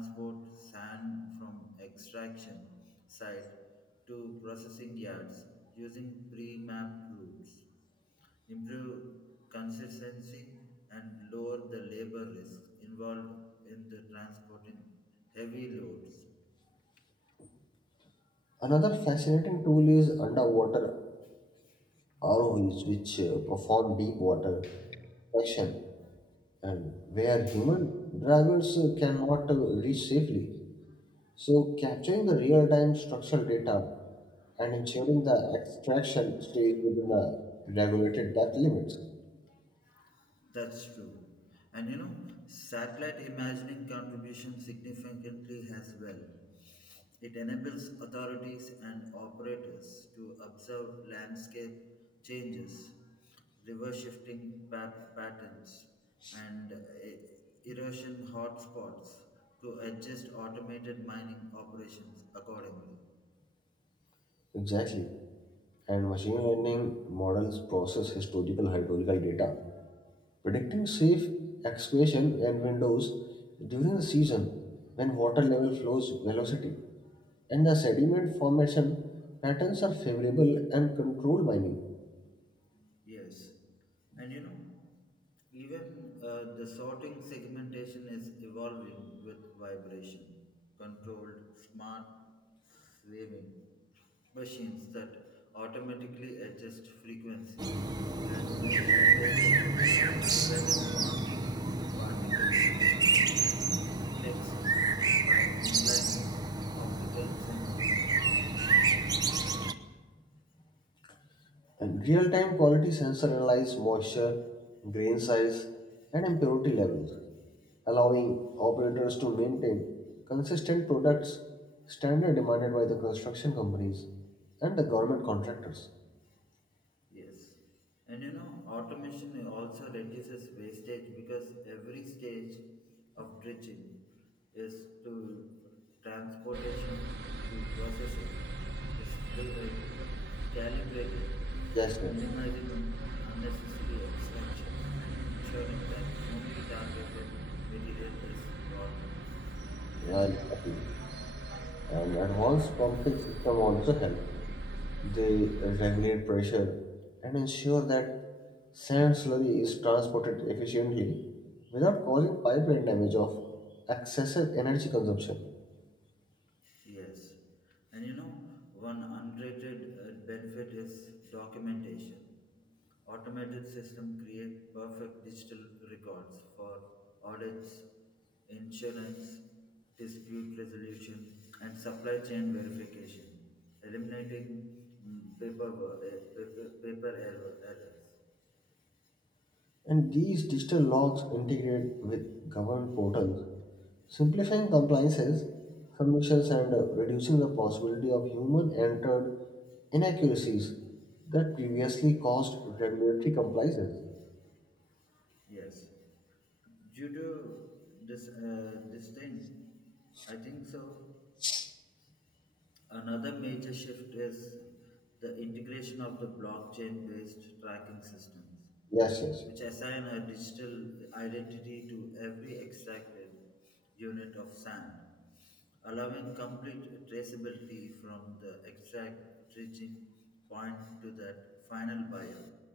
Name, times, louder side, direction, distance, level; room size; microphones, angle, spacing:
voice 1, 0.0-2.8 3.1-3.7 4.1-7.6 8.5-9.2 9.5-10.6 10.9-15.0 15.3-16.2 24.6-25.2 27.5-27.7 39.9-40.2 40.4-51.7 52.2-52.9 53.6-55.8 56.3-57.4 57.6-59.2 59.6-63.0 83.1-83.8 84.2-85.1 85.5-92.3 92.8-93.6 94.3-101.5 102.0-103.6 104.0-104.7 105.2-106.4 106.7-108.2 127.1-127.6 128.1-132.8 133.2-134.0 134.5-135.8 136.0-138.5 139.0-140.0 140.5-141.5 142.0-147.4 147.7-149.4 149.9-150.4 166.7-167.5 167.9-172.4 173.1-176.9 177.2-177.8 178.5-179.4 180.0-183.5 183.8-188.0 205.5-206.1 206.7-211.2 212.9-214.9 215.2-218.6 219.5-223.5 224.0-225.1 225.4-230.0 230.5-232.5, left 1 dB, 50° left, 2.6 m, -44 dB
voice 2, 18.6-21.0 22.2-24.7 25.3-25.8 26.6-30.5 31.4-33.9 34.6-37.4 37.7-39.0 56.2-56.4 64.5-65.1 65.9-69.6 70.4-71.3 71.6-73.1 73.6-74.5 75.0-76.7 77.5-79.0 79.4-81.8 109.3-109.5 111.8-114.4 114.8-115.6 116.1-117.1 117.9-119.9 120.3-121.4 121.9-124.0 124.6-125.9 141.7-142.1 150.0-150.4 150.6-150.8 151.9-154.2 155.0-156.8 157.2-158.2 158.8-161.2 161.7-163.3 163.9-165.4 189.8-193.4 194.1-195.5 196.0-199.4 199.9-200.7 201.3-203.9 210.2-210.3 211.4-211.7 218.9-219.4, equal, 25° left, 1.2 m, -28 dB
sound 1, 97.6-109.7, right 4 dB, 20° right, 1.0 m, -28 dB
sound 2, 136.5-156.1, right 1 dB, 70° right, 1.3 m, -38 dB
21.0 x 19.0 x 9.2 m
head